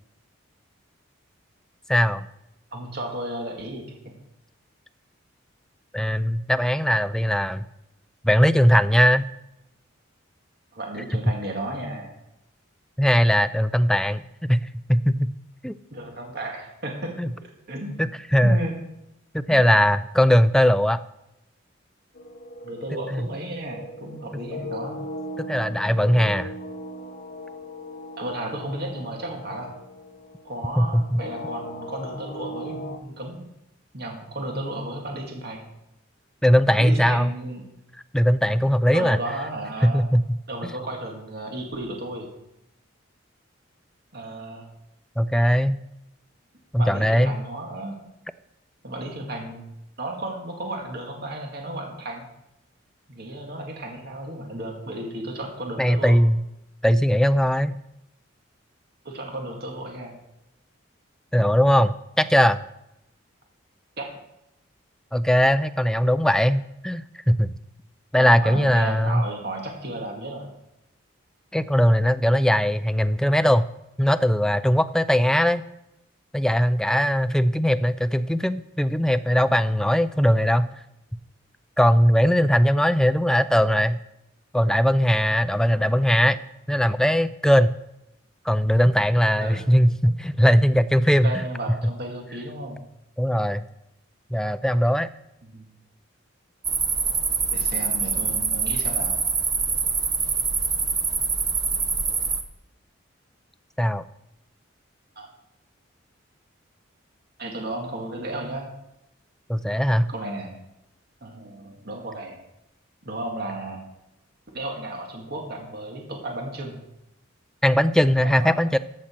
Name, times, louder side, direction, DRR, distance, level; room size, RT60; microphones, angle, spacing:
voice 1, 1.9-2.3 5.9-7.6 8.2-9.3 13.0-14.6 14.9-15.3 15.6-15.7 17.2-17.3 18.0-18.6 19.3-21.0 23.1-23.2 25.5-26.5 30.8-31.2 36.4-37.3 38.1-39.2 39.8-40.3 40.6-40.7 45.2-45.8 46.7-47.4 55.8-56.4 56.8-57.8 61.3-62.6 65.1-67.5 68.1-69.2 71.5-73.6 74.0-75.6 76.3-80.7 81.8-84.0 84.5-86.4 86.7-87.7 88.5-91.3 93.2-93.6 94.3-95.1 103.8-104.0 109.5-110.1 117.6-118.8, equal, 5° left, 12 dB, 0.3 m, -20 dB
voice 2, 2.7-3.9 10.7-12.1 15.9-17.1 17.4-18.0 18.4-18.7 19.5-19.6 22.6-25.0 28.2-29.7 30.4-33.5 33.9-35.7 36.7-37.6 38.9-40.1 40.5-42.3 44.1-44.7 46.8-48.0 48.8-49.7 50.0-52.2 53.1-56.2 59.0-60.2 64.0-64.1 68.2-70.5 89.4-89.7 91.2-92.8 95.4-95.7 97.5-99.2 105.2-105.3 107.4-108.7 110.1-110.5 111.2-112.4 113.0-113.8 114.5-116.8 118.2-118.6, right 1 dB, 50° right, 1 dB, 2.0 m, -33 dB
sound 1, 22.1-33.0, left 1 dB, 50° left, 1.0 m, -38 dB
sound 2, 96.6-102.4, right 5 dB, 20° right, 0.7 m, -25 dB
14.0 x 7.3 x 4.4 m, 0.86 s
head